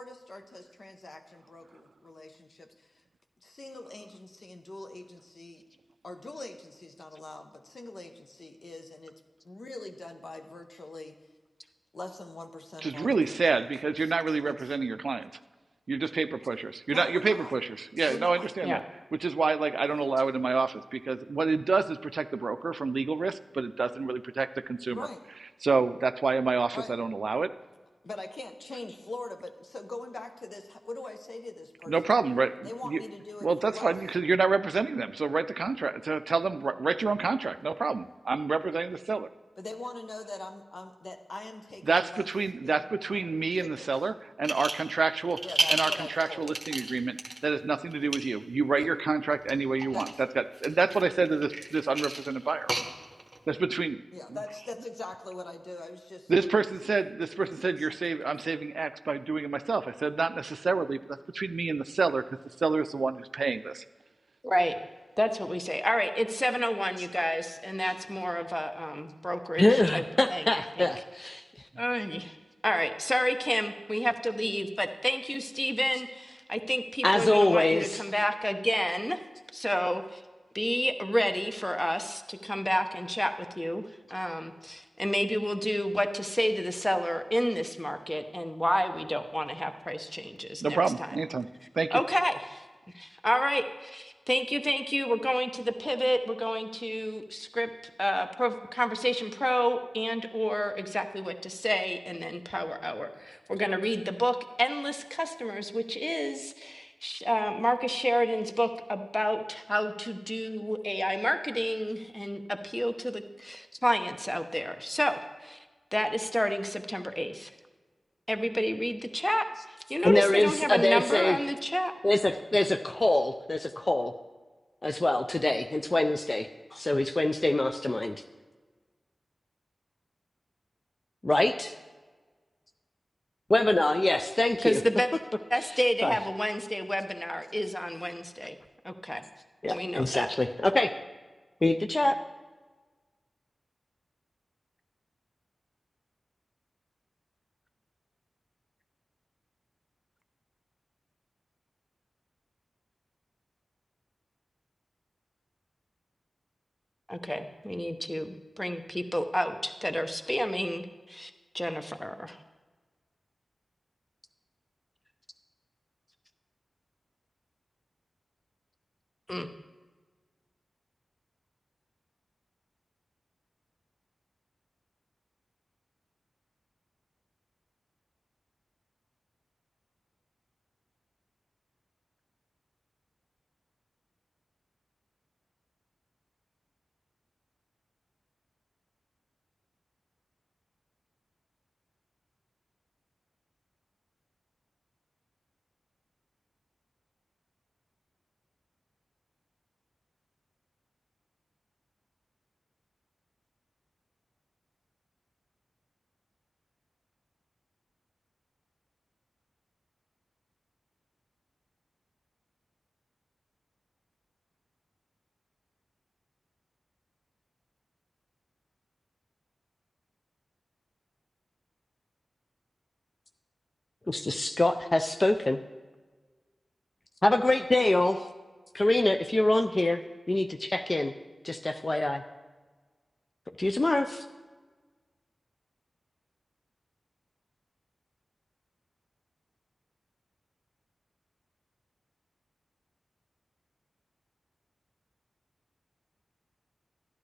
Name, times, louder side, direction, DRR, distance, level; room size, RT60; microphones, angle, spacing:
voice 1, 0.0-2.9 3.4-5.6 6.0-9.1 9.4-11.2 11.9-13.7 14.0-14.8 16.9-17.5 18.0-18.5 24.9-25.2 26.7-26.9 28.0-32.0 32.6-33.9 39.6-42.3 42.6-44.0 45.4-46.6 48.8-48.9 49.9-50.2 52.1-52.3 54.1-56.5 56.8-58.6 67.1-67.3, left 2 dB, 65° left, 5 dB, 0.9 m, -43 dB
voice 2, 12.8-15.3 15.9-18.8 19.2-25.1 25.6-27.5 31.9-33.0 33.4-39.3 41.9-45.4 45.7-45.9 46.2-47.2 47.4-52.7 53.5-54.0 56.3-62.2 62.6-63.8 90.6-91.5 91.7-92.0, right 4 dB, 75° right, 12 dB, 0.3 m, -28 dB
sound 1, 44.4-44.9 45.2-47.4 47.9-48.2 49.4-50.1 50.6-53.4, right 2 dB, 25° right, 1.1 m, -31 dB
voice 3, 64.4-64.8 65.2-70.0 70.3-70.5 70.8-70.9 71.8-72.4 72.6-79.2 79.5-80.2 80.5-83.8 84.1-91.1 91.9-92.6 92.9-97.7 98.0-115.6 115.9-117.5 118.3-119.4 119.9-121.9 134.6-135.1 135.5-138.5 138.8-139.2 139.7-140.3 157.1-161.3 161.5-162.4 169.3-169.5, equal, 15° left, 8 dB, 0.8 m, -30 dB
voice 4, 69.6-71.4 77.0-78.0 120.0-121.4 122.0-124.1 124.8-128.2 131.2-131.7 133.5-134.8 136.0-136.2 139.6-140.9 141.6-142.2 224.1-225.6 227.2-228.3 228.7-230.0 230.3-231.1 231.4-232.2 233.6-234.2, left 2 dB, 40° left, 6 dB, 0.4 m, -25 dB
11.5 x 11.0 x 3.3 m, 1.3 s
wide cardioid pair, 55°, 0 cm